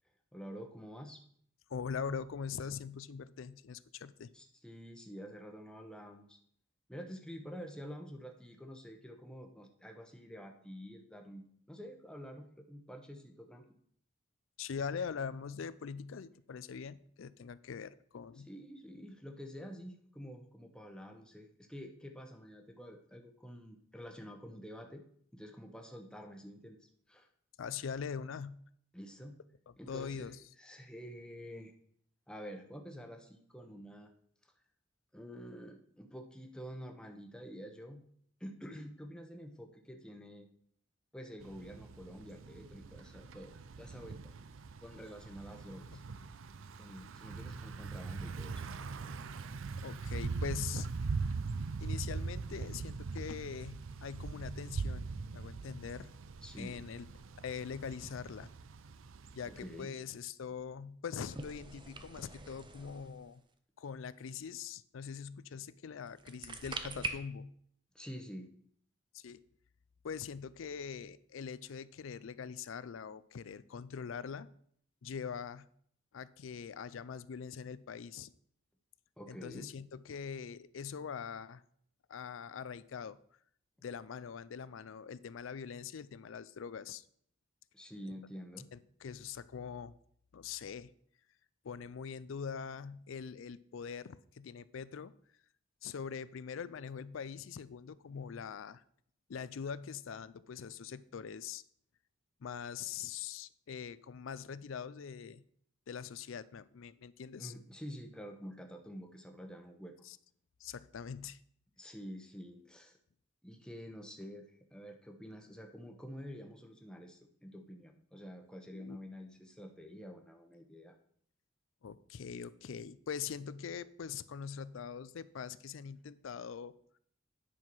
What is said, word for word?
Hola, bro, ¿cómo vas? Hola, bro, ¿cómo estás? Tiempo sin verte, sin escucharte. Sí, sí, hace rato no hablábamos. Mira, te escribí para ver si hablamos un ratico, no sé, quiero como no, algo así, debatir, dar, no sé, hablar un, un parchecito tranquilo. Sí, dale, hablamos de política, si te parece bien, que tenga que ver con... Sí, sí, lo que sea, sí, como, como para hablar, no sé. Es que, ¿qué pasa? Mañana tengo al- algo con, relacionado con un debate, entonces como para soltarme, ¿sí me entiendes? Así, dale de una, ¿Listo? con todo Entonces, oídos. eh, a ver, voy a empezar así con una, mm, un poquito normalita, diría yo. ¿Qué opinas del enfoque que tiene pues el gobierno, Colombia, Petro y toda esa, todo- toda esa vuelta con relación a las drogas? Con, si me entiendes, con el contrabando y todo eso. Ok, pues inicialmente siento que hay como una tensión, me hago entender, Sí, en el eh, legalizarla, ya ok, que pues esto, pues lo identifico más que todo como con la crisis, no sé si escuchaste que la crisis del Catatumbo. sí, sí, Sí, pues siento que el hecho de querer legalizarla o querer controlarla lleva a que haya más violencia en el país. ok, Entonces siento que eso va a- arraigado de la mano, van de la mano el tema de la violencia y el tema de las drogas. sí, Entonces entiendo. siento que eso está como, no sé, pone muy en duda el, el poder que tiene Petro sobre primero el manejo del país y segundo como la, la ayuda que está dando pues a estos sectores más, eh, como más retirados de, de la sociedad, ¿me, me- me entiendes? Mm, sí, sí, claro, como el Catatumbo que está por allá en un hueco. Exactamente. Sí, sí. Y que, no sé, a ver, ¿qué opinas? O sea, ¿cómo, cómo deberíamos solucionar esto, en tu opinión? O sea, ¿cuál sería una buena estrategia o una buena idea? Ok, ok. Pues siento que pues con los tratados de paz que se han intentado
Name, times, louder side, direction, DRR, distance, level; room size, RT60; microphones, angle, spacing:
voice 1, 0.3-1.2 4.3-6.4 6.9-13.7 18.5-25.0 25.3-27.3 28.9-29.4 29.8-30.3 30.6-31.7 32.3-34.1 35.1-38.0 38.4-40.5 41.1-44.2 44.8-46.0 46.8-48.6 56.4-56.8 59.5-59.9 67.9-68.5 79.2-79.7 87.7-88.7 107.4-109.9 111.8-113.0 113.4-120.9, equal, 5° left, 3 dB, 0.9 m, -48 dB
voice 2, 1.7-4.3 14.6-18.5 27.6-28.6 29.7-30.4 45.9-46.0 49.8-50.9 51.8-55.1 55.3-56.1 56.6-57.1 57.4-58.5 59.3-63.4 63.8-67.5 69.1-69.4 70.0-74.5 75.0-75.7 76.1-78.3 79.3-81.6 82.1-83.2 83.8-87.0 88.7-89.9 90.3-90.9 91.6-95.1 95.8-98.8 99.3-101.6 102.4-105.4 105.9-107.5 110.0-110.2 110.6-111.4 118.7-119.0 121.8-126.7, left 6 dB, 75° left, 17 dB, 0.4 m, -43 dB
Thunder / Bicycle, 41.4-59.8, right 4 dB, 75° right, 0.5 m, -41 dB
sound 1, 61.2-63.4 66.1-67.1, right 4 dB, 25° right, 0.6 m, -43 dB
9.9 x 5.7 x 4.6 m, 0.64 s
head